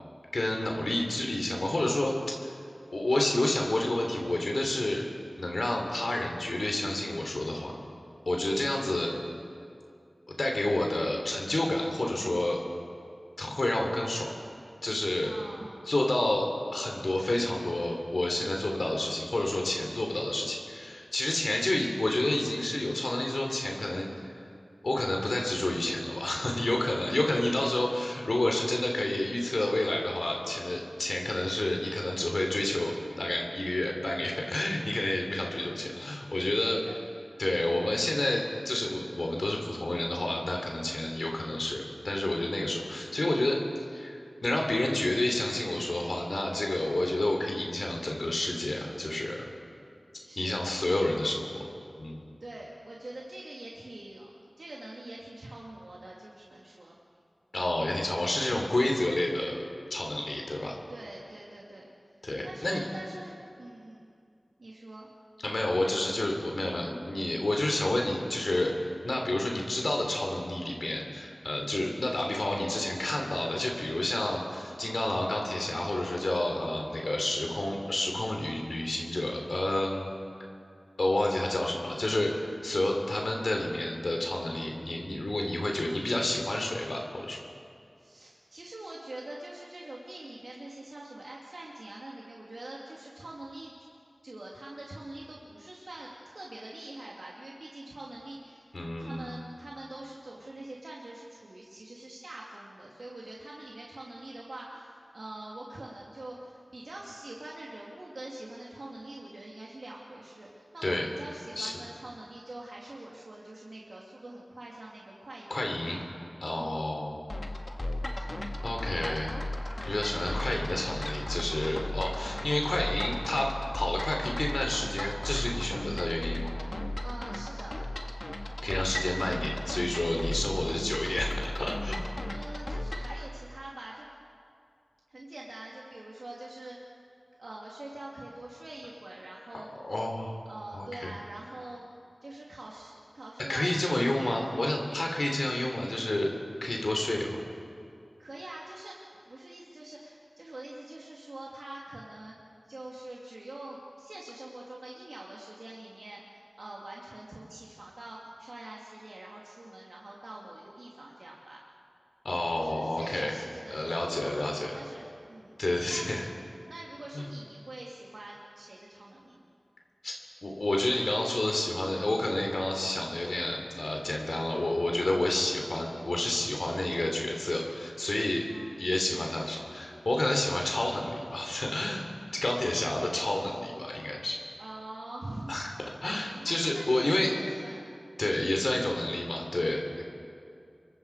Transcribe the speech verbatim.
跟脑力、智力相关，或者说，我我有想过这个问题，我觉得是能让他人绝对相信我说的话。我觉得这样子带给我的成就感，或者说会让我更爽，就是啊，做到很多非常多我现在做不到的事情，或者说钱做不到的事情。其实钱就已，我觉得已经是有创造力之后，钱可能我可能不再执着于钱了吧，有可能，有可能你到时候如果是真的可以预测未来的话，钱的钱可能是你可能只会追求大概一个月、半个月，你可能也不想追求钱。我觉得，是对我们现在就是我们都是普通的人的话，那可能钱有可能是，但是我觉得那个时候，所以我觉得能让别人绝对相信我说的话，那这个我觉得我可以影响整个世界啊，就是影响所有人的生活。嗯，对，我觉得这个也挺，这个能力也挺超模的，就只能说，哦，也挺超，是这种规则类的超能力，对吧？对对对对。对，但那你是但是，嗯嗯，你说，啊没有，我只是就是我没有没有你，我就是想问你，就是那比如说你知道的超能力里边，呃，就是那打比方，你之前看到的，就比如像金刚狼、钢铁侠，或者说叫呃那个时空时空旅旅行者，嗯、呃，我忘记他叫什么了，就是所有他们的里面的超能力，你你如果你会觉得你比较喜欢谁吧，或者说。其实我觉得就是这种电影里边那些像什么 X 战警啊，那里面我觉得就是超能力者他们的超能力都不是算特别的厉害吧，因为毕竟超能力他们嗯，他们都是总是那些战争是处于其实是下风的，所以我觉得他们里面超能力的话，呃，我可能就比较喜欢的人物跟喜欢的超能力，我觉得应该是两回事。那我比对，较喜欢是的超能力就还是我说的，就是那个速度很快，像那个快银一样。快银哦。OK，比较喜欢快银的超能力，就是哦，因为快银它跑得快可以变慢时间，这是你选择它的原因吗？嗯，是的。可以让时间慢一点，所以说你生活的就久一点。嗯，就是还有其他吧，就很简单，就比如说就是呃睡觉可以多睡一会儿，然后哦呃对，OK，啊，然后就是考试考试的可以这么用吗？我想它可以这样用吗？就是可以多睡一会儿。可以啊，就是不是意思就是就是我的意思就是说，他可能就是只用现实生活中的一秒的时间里面，呃，完成从起床到刷牙洗脸，然后出门，然后到某一个地方这样吧，就是哦，OK，现实世界的呃，了解了，了解了。但是，嗯，对对那对，那如果是你，你会喜欢谁的超能力呢？我我觉得你刚刚说的喜欢的，我可能也刚刚想的有点呃简单了。我我觉得我喜欢，我是喜欢的一个角色，所以啊，也喜欢他的超。我可能喜欢超能力吧，钢铁侠的超能力吧，应该是。哦，就是那那我因为也算，对也算一种能力嘛，对，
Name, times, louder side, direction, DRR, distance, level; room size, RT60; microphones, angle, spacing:
voice 1, 0.3-2.5 2.9-5.1 5.4-7.8 8.2-9.1 10.3-12.6 13.4-14.3 14.8-15.3 15.9-16.4 16.7-24.3 24.8-36.8 37.4-43.6 43.9-49.4 50.3-51.6 52.0-52.2 57.5-59.6 59.9-60.8 62.2-62.8 65.4-80.1 81.0-87.4 98.7-99.3 110.8-111.1 111.6-111.7 115.5-116.0 116.4-117.2 118.6-119.4 119.9-126.5 128.6-131.3 131.6-132.0 139.7-140.3 140.7-141.1 143.5-147.4 162.2-163.4 163.7-164.7 165.6-166.2 167.1-167.2 170.0-170.1 170.4-178.5 178.8-182.1 182.3-184.4 185.5-185.7 186.0-187.3 188.2-190.0, left 1 dB, 75° left, 1 dB, 3.4 m, -29 dB
voice 2, 15.2-15.8 17.4-17.6 21.4-22.1 36.5-37.0 50.2-50.8 52.4-57.0 60.9-61.9 62.4-64.1 64.6-65.1 82.4-82.8 88.0-93.7 94.2-98.7 99.0-116.1 116.6-116.9 127.0-127.8 132.3-134.1 135.1-136.8 137.4-139.7 140.5-141.9 142.2-144.7 148.2-149.0 149.3-152.3 152.7-161.6 162.5-165.5 165.8-166.2 166.7-169.4 178.4-178.8 184.6-187.8, right 1 dB, 80° right, -4 dB, 2.5 m, -44 dB
sound 1, 117.3-133.1, left 1 dB, 50° left, 1.9 m, -35 dB
29.0 x 24.0 x 4.9 m, 2.4 s
wide cardioid pair, 45°, 0 cm